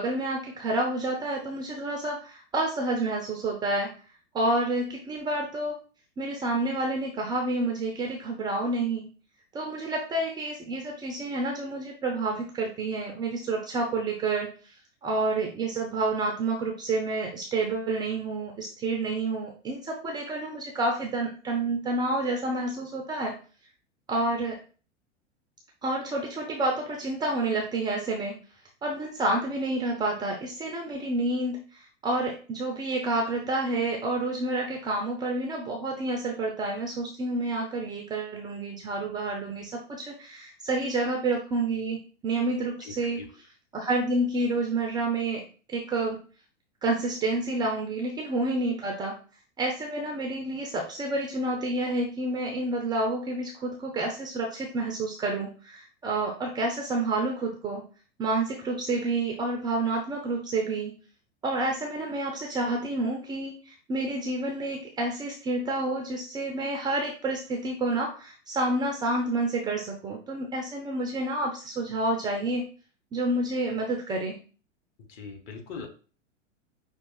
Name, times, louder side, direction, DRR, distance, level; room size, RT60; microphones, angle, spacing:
voice 1, 0.0-3.9 4.3-5.8 6.2-9.1 9.5-14.7 15.0-23.3 24.1-24.6 25.8-28.4 28.8-43.2 43.7-45.4 45.7-46.2 46.8-49.1 49.6-57.8 58.2-60.9 61.4-72.6 73.1-74.4, right 2 dB, 10° right, 1 dB, 0.5 m, -29 dB
voice 2, 42.8-43.3 75.1-75.9, left 5 dB, 35° left, 3 dB, 1.0 m, -41 dB
5.2 x 2.4 x 3.8 m, 0.38 s
figure-of-eight pair, 100°, 37 cm